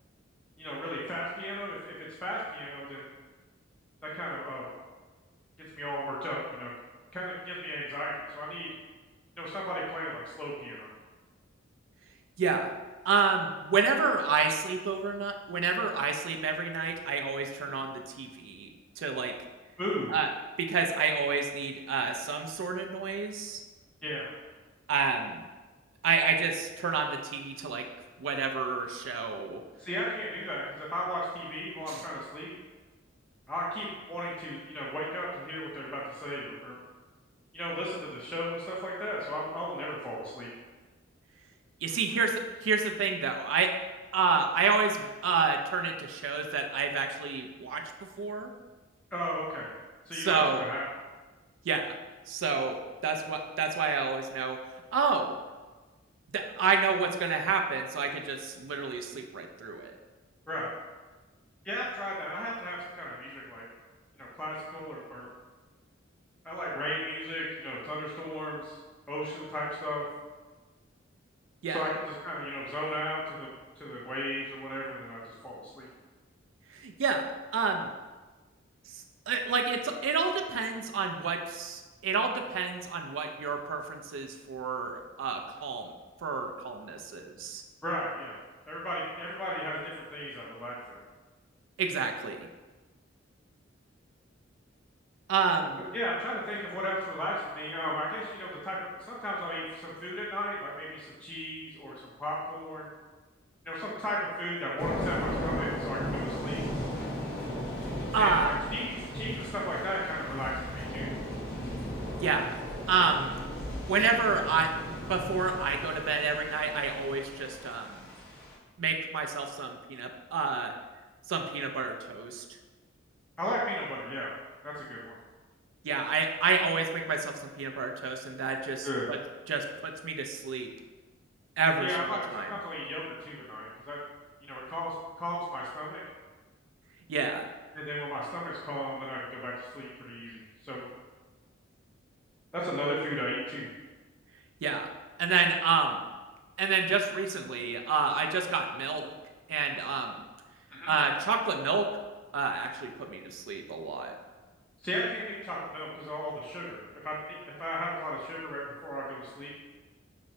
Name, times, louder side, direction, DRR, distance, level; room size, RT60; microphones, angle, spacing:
voice 1, 0.6-3.1 4.1-4.7 5.7-6.7 7.1-8.7 9.3-10.9 17.5-17.7 19.8-20.2 24.0-24.3 29.8-32.5 33.5-36.8 37.5-40.5 49.1-49.7 50.1-50.8 60.5-60.7 61.6-63.6 64.2-65.3 66.4-68.8 69.1-70.0 71.7-73.5 73.8-75.9 87.8-88.4 88.7-91.0 95.9-102.9 103.6-106.6 108.2-111.1 123.4-124.4 124.6-125.2 128.8-129.1 131.8-134.0 134.4-136.0 137.7-140.9 142.5-143.7 150.7-151.0 154.8-159.5, equal, 5° left, -6 dB, 0.5 m, -35 dB
voice 2, 12.4-12.7 13.1-18.7 19.0-19.3 20.1-20.3 20.6-23.6 24.9-25.4 26.0-27.8 28.2-29.6 31.9-32.0 41.8-43.7 44.1-47.8 48.2-48.5 50.1-50.6 51.7-52.0 52.3-54.6 54.9-55.3 56.3-59.9 71.6-71.8 76.7-77.2 77.5-77.9 78.9-85.9 86.2-87.6 91.8-92.5 95.3-95.8 108.1-108.5 112.2-112.6 112.9-113.3 113.9-114.7 115.1-118.1 118.8-120.7 121.3-122.4 125.8-129.2 129.5-130.7 131.6-132.5 137.1-137.5 144.6-144.9 145.2-146.0 146.6-149.1 149.5-150.2 150.9-151.9 152.3-154.2, right 5 dB, 80° right, 5 dB, 0.4 m, -29 dB
Thunder / Rain, 104.8-118.5, equal, 50° left, 0.8 m, -37 dB
5.8 x 2.0 x 2.6 m, 1.2 s
head